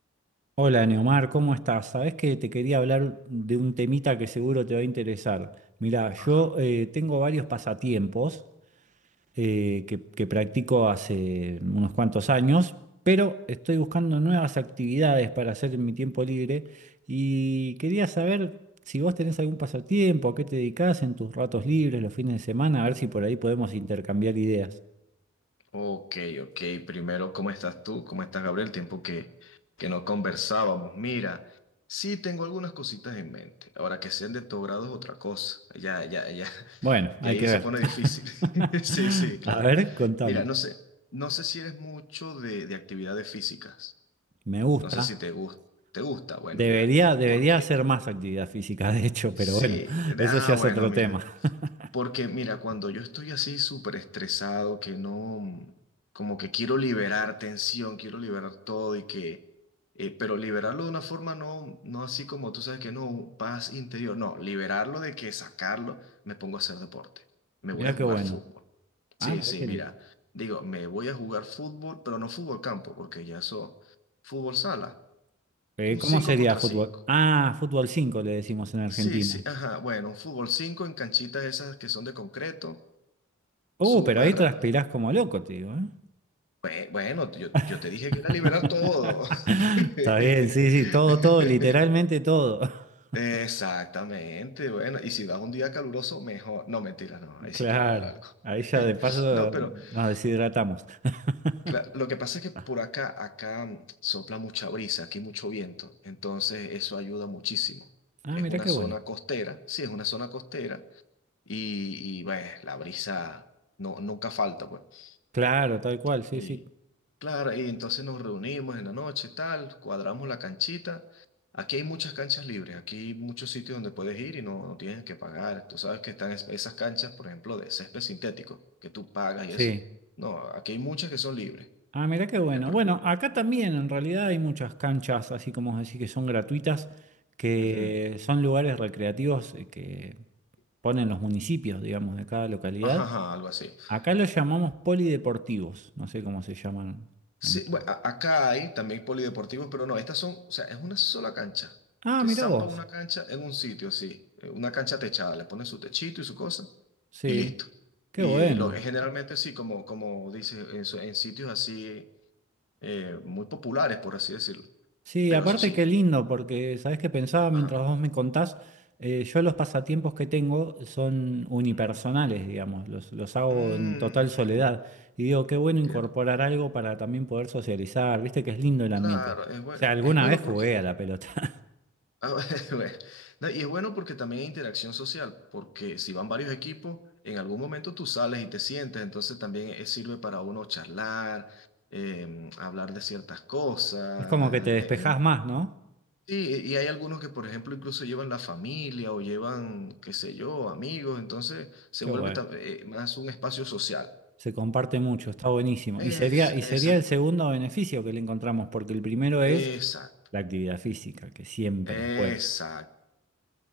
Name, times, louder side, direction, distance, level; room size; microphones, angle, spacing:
voice 1, 0.6-5.5 5.8-8.4 9.4-12.7 13.1-18.6 18.9-24.7 36.8-38.2 38.4-38.7 39.0-40.4 44.5-45.1 46.5-51.9 67.8-68.4 69.2-69.8 75.8-79.4 83.8-85.9 87.5-87.8 88.3-88.4 89.0-89.1 89.5-92.8 97.5-98.1 98.4-99.7 99.9-101.7 108.2-108.9 115.3-116.6 129.6-129.8 131.9-137.0 137.4-140.2 140.8-143.0 143.9-147.0 147.4-147.6 152.0-152.7 157.1-157.5 158.1-158.7 165.1-168.6 169.0-174.9 175.2-179.2 179.8-181.5 194.3-195.7 202.1-202.4 204.5-209.6 210.3-212.3, right 2 dB, 35° right, 0.8 m, -25 dB
voice 2, 25.7-31.4 31.9-36.8 37.2-39.7 40.2-40.8 41.1-43.9 44.8-45.6 45.9-46.9 47.3-47.6 49.4-51.1 51.9-55.7 56.1-59.4 59.9-67.1 67.6-68.4 69.2-69.9 70.3-73.7 74.2-74.9 75.9-76.8 78.9-82.8 83.8-84.4 86.6-89.5 89.8-91.7 93.1-98.2 98.7-100.1 101.7-107.9 108.3-110.8 111.5-113.4 113.8-115.2 116.3-116.6 117.2-121.2 121.5-129.7 130.2-131.7 132.5-132.7 137.6-137.9 142.8-143.9 147.4-151.7 152.2-156.7 157.3-157.7 158.2-162.0 162.8-164.7 165.3-165.8 167.5-167.7 171.7-171.9 173.5-174.2 175.9-176.0 179.0-180.8 182.2-187.0 187.2-191.7 191.9-195.2 196.3-204.1 206.0-207.0 209.4-210.1 211.9-212.9, left 4 dB, 80° left, 1.4 m, -32 dB
22.0 x 14.5 x 9.3 m
head